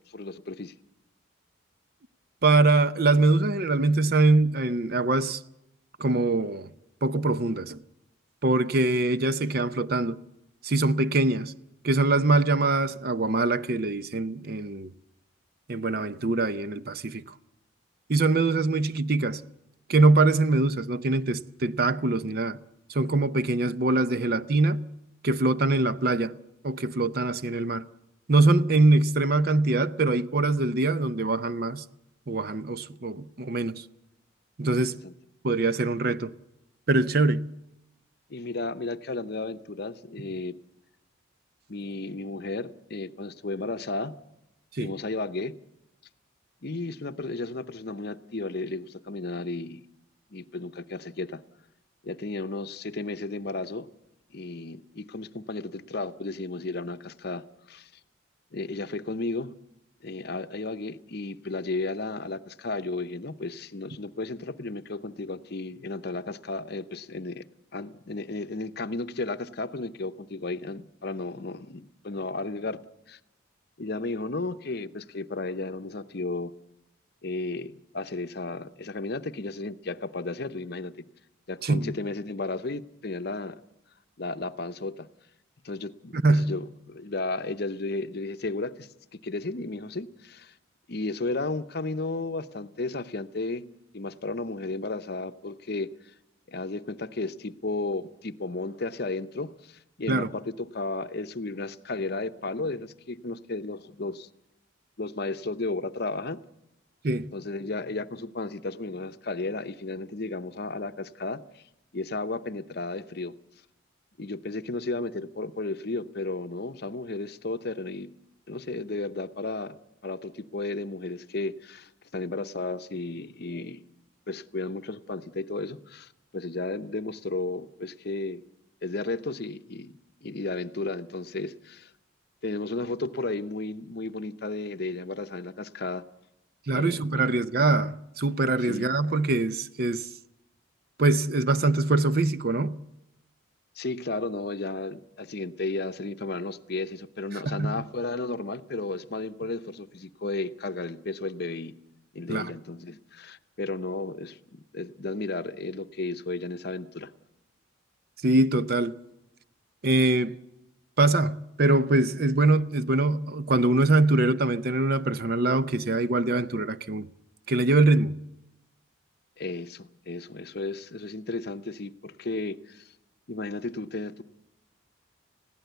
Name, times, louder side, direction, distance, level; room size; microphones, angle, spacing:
voice 1, 0.1-0.8 35.0-35.1 38.3-40.6 41.7-44.2 44.8-45.5 46.6-49.8 50.3-51.4 52.0-53.9 54.3-57.9 58.5-59.5 60.0-67.5 67.7-72.8 73.1-73.2 73.8-76.5 77.2-81.1 81.5-83.6 84.2-85.1 85.6-90.5 90.9-93.7 93.9-95.9 96.5-104.3 105.0-106.4 107.3-111.6 111.9-113.3 114.2-118.1 118.5-119.8 120.0-123.8 124.3-128.4 128.8-129.9 130.2-131.9 132.4-136.0 136.7-137.3 138.6-138.9 143.8-151.7 152.1-157.1 169.4-172.9 173.3-174.2, left 3 dB, 50° left, 0.8 m, -33 dB
voice 2, 2.4-5.4 6.0-6.7 7.0-7.8 8.4-10.2 10.6-11.5 11.8-14.9 15.7-17.3 18.1-19.4 19.9-22.6 22.9-24.8 25.2-26.4 26.6-27.8 28.3-31.8 32.3-33.8 34.6-35.0 35.4-36.3 36.9-37.5 44.7-44.9 81.6-81.9 86.1-86.5 100.1-100.3 107.0-107.3 136.7-140.1 141.0-142.8 147.5-147.8 152.3-152.5 158.2-159.0 159.8-160.4 161.0-167.1 167.5-168.2, right 2 dB, 50° right, 0.6 m, -23 dB
21.0 x 15.5 x 8.1 m
head